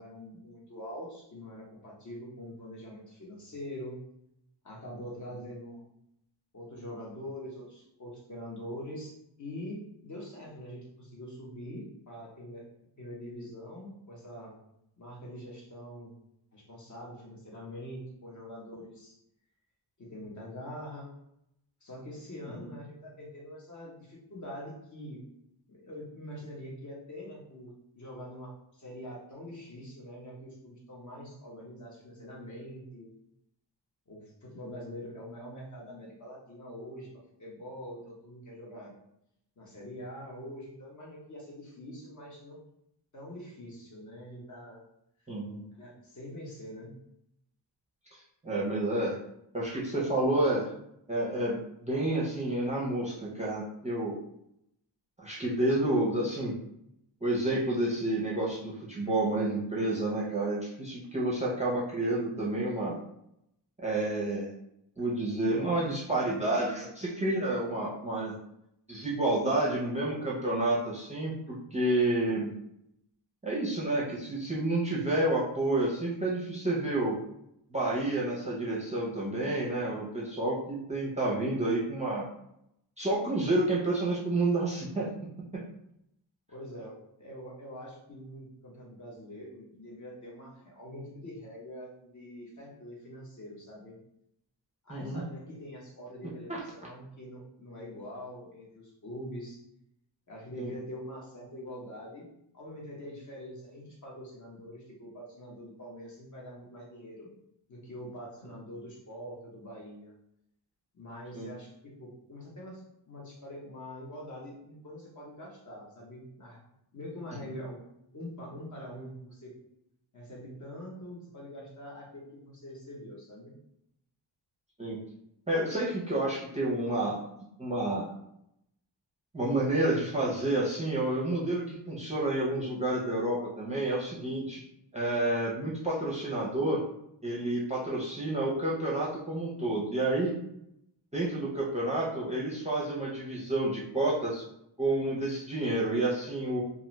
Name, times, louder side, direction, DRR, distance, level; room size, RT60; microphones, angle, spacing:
voice 1, 0.0-4.0 4.6-5.9 6.5-12.7 13.0-14.6 15.0-16.1 16.5-19.2 20.0-21.1 21.8-25.3 25.7-33.1 34.1-37.1 37.4-39.0 39.6-42.6 43.1-44.8 45.8-46.9 86.5-94.0 94.8-99.6 100.3-102.3 102.5-107.3 107.7-110.1 110.9-116.6 116.9-117.8 118.1-119.5 120.1-123.5, equal, 40° left, -4 dB, 0.9 m, -44 dB
voice 2, 45.3-45.6 48.4-49.2 49.5-50.7 51.1-54.2 55.2-56.5 57.2-63.0 63.8-64.5 65.0-68.3 68.9-72.5 73.4-77.2 77.7-82.2 83.0-85.1 94.9-95.2 96.5-96.6 100.6-100.7 111.3-111.5 124.8-125.0 125.5-127.2 127.6-128.1 129.3-134.6 134.9-136.8 137.2-140.3 141.1-144.4 144.8-146.6, right 2 dB, 15° right, -6 dB, 0.5 m, -29 dB
2.5 x 2.3 x 3.0 m, 0.77 s
wide cardioid pair, 135°, 44 cm